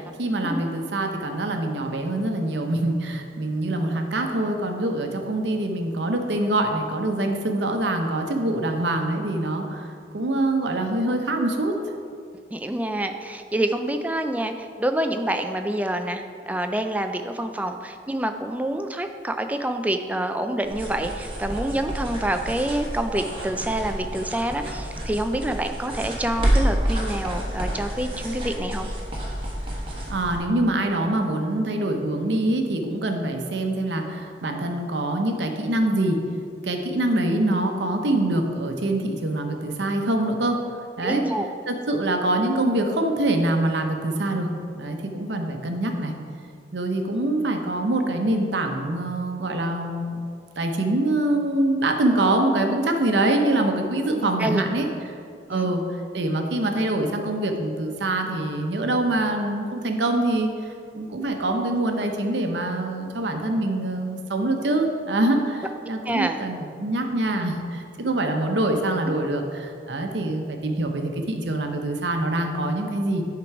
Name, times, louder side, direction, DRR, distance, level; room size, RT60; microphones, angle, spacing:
voice 1, 0.0-11.7 30.1-36.2 36.6-40.6 41.0-41.2 41.7-44.5 44.7-46.1 46.7-50.2 50.6-54.9 55.5-73.2, right 1 dB, 85° right, 4 dB, 0.8 m, -24 dB
voice 2, 12.5-28.9 41.0-41.5 54.4-54.6 55.5-55.7 66.1-66.4, right 1 dB, 10° right, 6 dB, 0.3 m, -27 dB
sound 1, 20.6-30.4, equal, 30° right, 1.3 m, -29 dB
10.5 x 3.8 x 4.7 m, 2.3 s
head